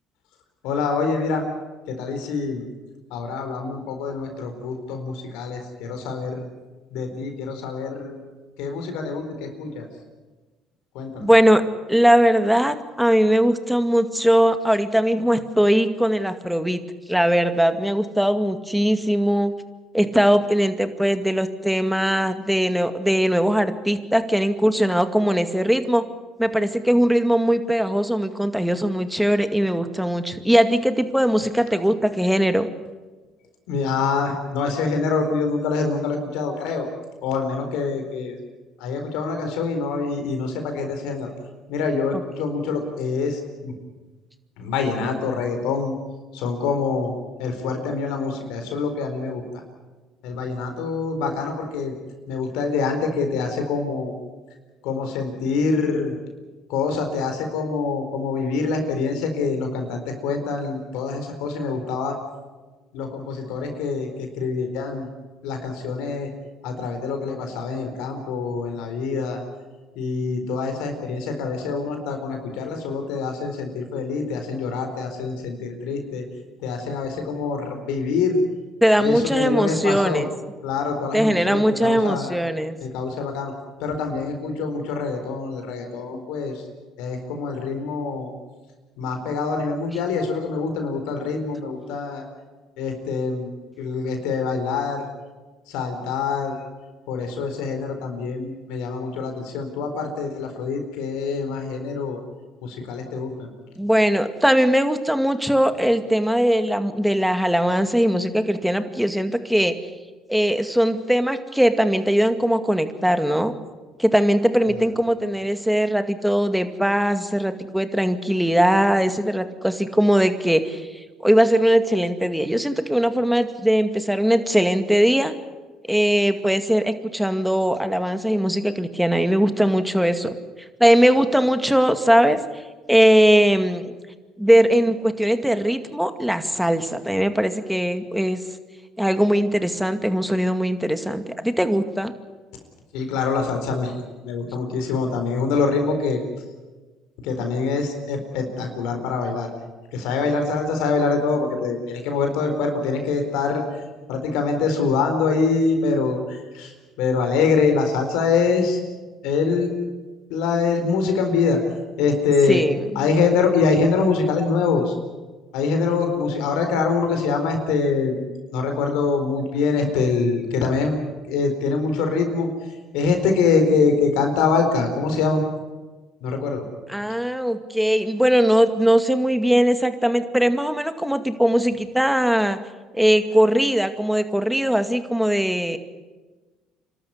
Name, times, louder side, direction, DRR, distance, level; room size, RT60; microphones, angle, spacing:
voice 1, 0.6-1.4 1.9-2.6 3.1-6.4 6.9-8.2 8.6-9.9 10.9-11.3 33.7-36.9 37.2-38.4 38.8-41.3 41.7-43.7 44.6-46.0 46.3-47.1 47.4-49.4 50.2-52.0 52.3-54.1 54.8-56.1 56.7-62.2 62.9-65.1 65.4-66.3 66.6-69.4 69.9-76.3 76.6-78.4 79.0-80.3 80.6-82.4 82.8-83.5 83.8-86.6 87.0-88.3 89.0-92.3 92.8-93.5 93.8-95.0 95.7-96.6 97.1-102.2 102.6-103.5 142.9-146.2 147.2-149.5 149.9-153.6 154.1-156.7 157.0-158.8 159.2-159.7 160.3-161.6 162.0-162.6 162.9-165.0 165.5-168.2 168.5-171.0 171.3-172.5 172.9-175.4 176.2-176.6, left 4 dB, 80° left, 5 dB, 4.3 m, -24 dB
voice 2, 11.2-11.6 11.9-16.8 17.1-19.5 19.9-26.0 26.4-32.7 42.1-42.2 78.8-80.3 81.1-82.8 103.8-109.7 110.3-113.5 114.0-125.3 125.9-130.3 130.8-132.4 132.9-133.9 134.4-138.4 139.0-142.1 162.5-163.0 176.9-182.6 182.9-185.8, equal, ahead, 8 dB, 2.2 m, -20 dB
28.5 x 13.0 x 9.7 m, 1.3 s
supercardioid pair, 70°, 0 cm